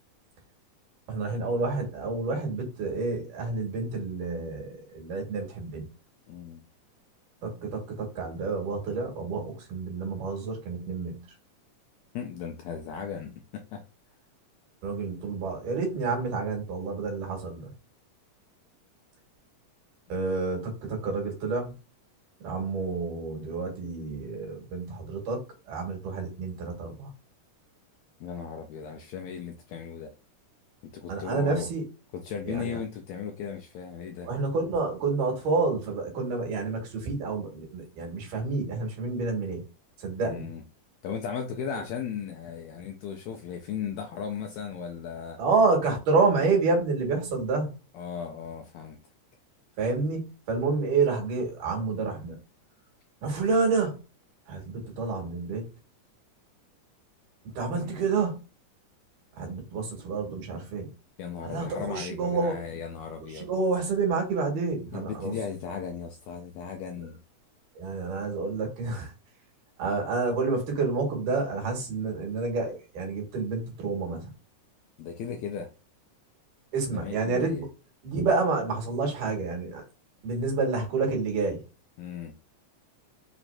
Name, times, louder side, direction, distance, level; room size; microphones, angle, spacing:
voice 1, 1.1-5.9 7.4-11.2 14.8-17.7 20.1-21.7 22.4-27.1 31.1-31.8 32.4-32.8 34.2-39.6 40.0-40.5 45.4-47.7 49.8-52.4 53.2-54.0 54.5-55.6 57.6-58.4 59.4-60.9 61.4-62.5 63.3-65.3 67.8-69.1 69.8-74.3 76.7-77.7 78.0-79.8 80.2-81.6, right 4 dB, 80° right, 3.2 m, -29 dB
voice 2, 6.3-6.6 12.1-13.8 28.2-30.1 30.8-31.7 32.1-34.3 40.2-40.6 41.0-45.4 47.9-49.0 57.7-58.1 61.2-63.5 64.9-67.2 75.0-75.7 76.9-77.6 82.0-82.3, left 7 dB, 80° left, 1.6 m, -36 dB
6.0 x 3.1 x 2.5 m
omnidirectional pair, 3.7 m